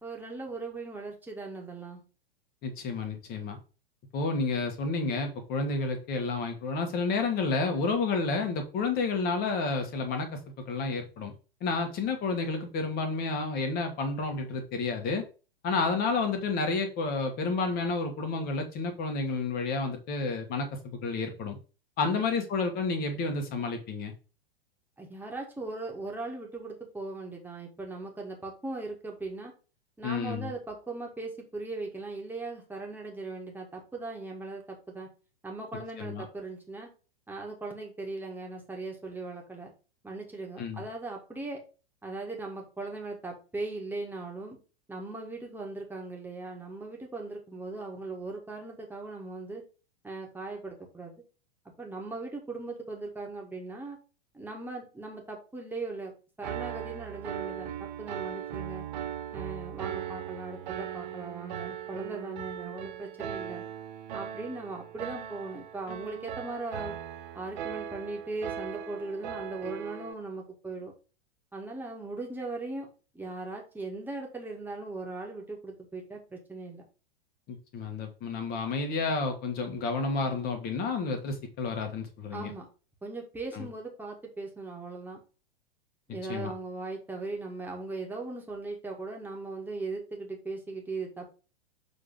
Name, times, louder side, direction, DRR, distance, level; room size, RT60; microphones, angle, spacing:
voice 1, 0.0-2.0 22.0-22.4 25.0-29.5 30.0-35.1 35.4-36.9 37.3-39.7 40.0-41.6 42.0-44.6 44.9-49.6 50.0-51.2 51.8-54.0 54.3-56.1 56.4-57.7 58.0-58.9 59.3-63.6 64.1-66.9 67.3-70.9 71.5-72.9 73.1-76.8 82.3-82.7 83.0-85.2 86.1-91.3, right 3 dB, 5° right, 0 dB, 1.8 m, -39 dB
voice 2, 2.6-3.6 4.1-10.4 10.7-11.3 11.6-15.3 15.6-21.6 22.0-24.1 30.0-30.5 36.0-36.2 40.6-40.8 77.5-82.5 83.5-83.7 86.3-86.5, left 4 dB, 30° left, 5 dB, 1.8 m, -30 dB
Piano, 56.4-70.1, right 10 dB, 50° right, 0.8 m, -39 dB
6.9 x 3.8 x 5.2 m, 0.34 s
figure-of-eight pair, 95°, 30 cm